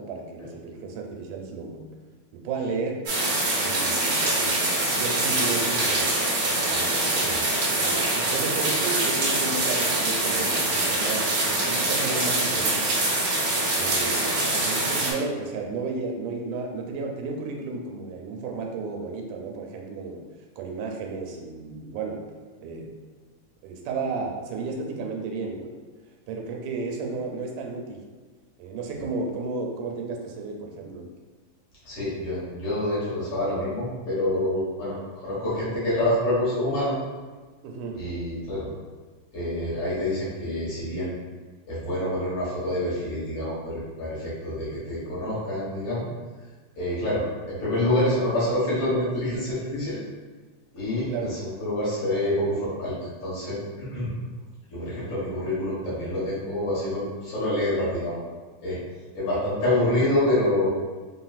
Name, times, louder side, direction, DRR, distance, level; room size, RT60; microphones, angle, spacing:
voice 1, 0.0-1.8 2.3-3.1 3.6-6.2 6.7-7.4 7.8-13.0 13.8-20.2 20.6-22.3 22.6-23.0 23.6-25.7 26.3-28.1 28.6-31.1 37.6-38.1 51.1-51.4, right 4 dB, 85° right, 1 dB, 2.1 m, -33 dB
sound 1, 3.1-15.1, right 2 dB, 65° right, 1.2 m, -24 dB
voice 2, 31.8-35.0 35.2-37.0 37.9-38.7 39.3-41.1 41.7-46.0 46.8-50.0 50.7-54.1 54.7-58.2 58.6-58.8 59.1-60.7, left 1 dB, 55° left, -9 dB, 2.0 m, -27 dB
4.5 x 3.8 x 2.3 m, 1.4 s
omnidirectional pair, 3.5 m